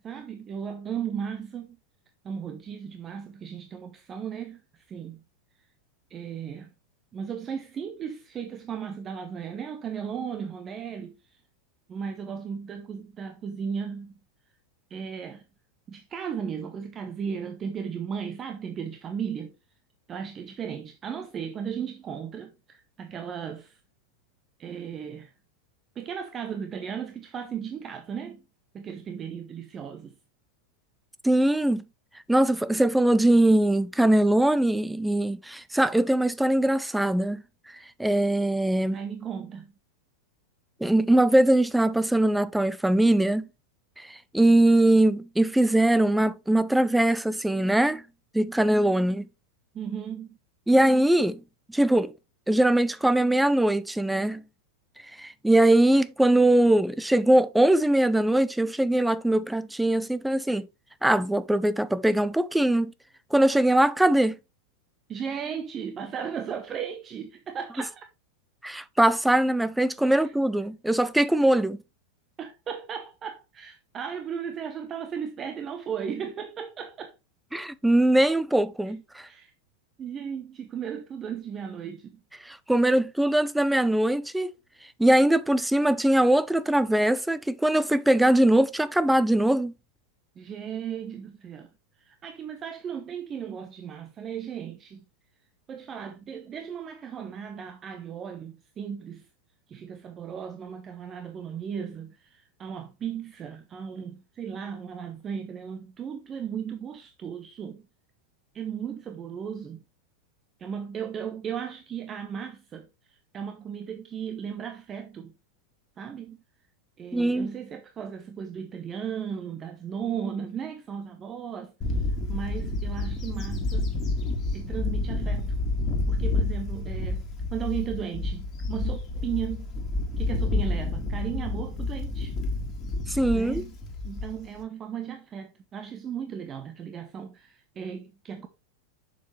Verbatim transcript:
sabe? Eu amo massa, amo rodízio de massa, porque a gente tem uma opção, né? Assim, é, umas opções simples feitas com a massa da lasanha, né? O cannelloni, o rondelli, mas eu gosto muito da, da cozinha é, de casa mesmo, uma coisa caseira, tempero de mãe, sabe? Tempero de família. Eu acho que é diferente. A não ser quando a gente encontra aquelas é, pequenas casas italianas que te fazem sentir em casa, né? Aqueles temperinhos deliciosos. Sim. Nossa, fo- você falou de cannelloni e sabe, eu tenho uma história engraçada. É, Aí me conta. um- uma vez a gente estava passando o Natal em família e, e fizeram uma, uma travessa assim, né? De cannelloni. Uhum. E aí, tipo, geralmente come à meia-noite, né? E aí, quando chegou onze e meia da noite, eu cheguei lá com meu pratinho assim, falei assim, ah, vou aproveitar para pegar um pouquinho. Quando eu cheguei lá, cadê? Gente, passaram na sua frente. Passaram na minha frente, comeram tudo. Eu só fiquei com molho. Ai, Bruna, você achou que estava sendo esperta e não foi. Nem um pouco. Gente, comeram tudo antes de meia-noite. Comeram tudo antes da meia-noite. E ainda por cima tinha outra travessa que quando eu fui pegar de novo, tinha acabado de novo. Gente do céu. Aqui, mas acho que não tem quem não gosta de massa, né, gente? Vou te falar, de- desde uma macarronada alho e óleo simples, que fica saborosa, uma macarronada bolonhesa, a uma pizza, a um, sei lá, uma lasanha, canelão, tudo é muito gostoso. É muito saboroso. É uma, eu, eu, eu acho que a massa é uma comida que lembra afeto, sabe? É, eu não Sim. sei se é por causa dessa coisa do italiano, das nonas, né, que são as avós, mas eu acho que massa eh, transmite afeto. Porque, por exemplo, é, quando alguém está doente, uma sopinha, o que, que a sopinha leva? Carinho e amor pro doente, né? Sim. Então é uma forma de afeto. Eu acho isso muito legal, essa ligação é, que a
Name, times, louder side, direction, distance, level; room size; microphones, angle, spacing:
voice 1, 0.0-1.8 2.2-5.2 6.1-6.7 7.1-11.4 11.9-14.2 14.9-15.4 15.9-19.5 20.1-23.8 24.6-25.3 25.9-28.4 28.7-30.1 38.9-39.7 49.7-50.4 60.5-60.6 65.1-68.0 70.1-70.3 72.4-77.1 78.8-78.9 79.2-79.5 80.0-82.2 90.4-91.7 92.0-95.0 95.7-99.3 99.7-107.8 108.5-109.8 110.6-115.3 116.0-116.4 117.0-124.0 124.5-125.6 126.1-129.7 130.2-132.3 133.3-133.8 134.0-138.5, right 7 dB, 25° right, 0.9 m, -36 dB
voice 2, 31.2-31.8 32.3-37.4 38.0-39.0 40.8-43.5 44.0-48.0 48.3-49.3 50.7-51.4 51.7-52.1 52.5-54.4 55.2-60.7 61.0-62.9 63.3-64.4 68.6-71.8 77.5-79.3 82.4-84.5 85.0-89.7 117.1-117.5 133.1-133.6, right 1 dB, 5° right, 0.5 m, -22 dB
Bird / Wind, 121.8-134.6, left 2 dB, 30° left, 2.0 m, -29 dB
7.2 x 6.6 x 3.2 m
figure-of-eight pair, 90°, 0 cm